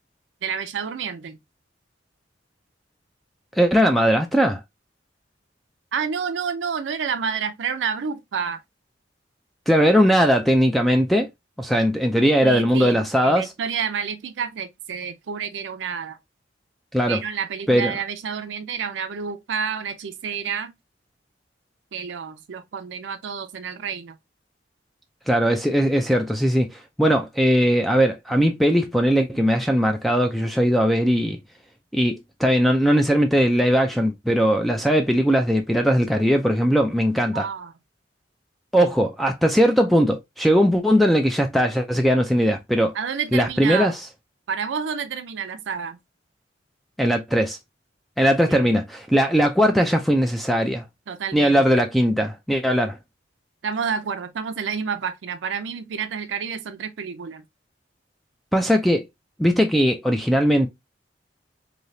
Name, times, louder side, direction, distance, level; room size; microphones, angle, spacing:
voice 1, 0.4-1.4 5.9-8.6 12.4-16.2 17.1-20.7 21.9-24.1 37.3-37.7 42.9-43.9 44.5-46.0 48.5-48.7 51.1-51.6 53.6-57.4, right 6 dB, 80° right, 0.4 m, -29 dB
voice 2, 3.6-4.6 9.7-11.3 11.6-13.5 16.9-17.2 17.7-17.9 25.3-31.4 31.9-37.5 38.7-42.9 43.3-44.1 47.0-47.6 48.2-50.8 51.3-53.0 58.5-59.0 59.4-60.7, equal, ahead, 0.3 m, -19 dB
3.2 x 2.8 x 2.5 m
head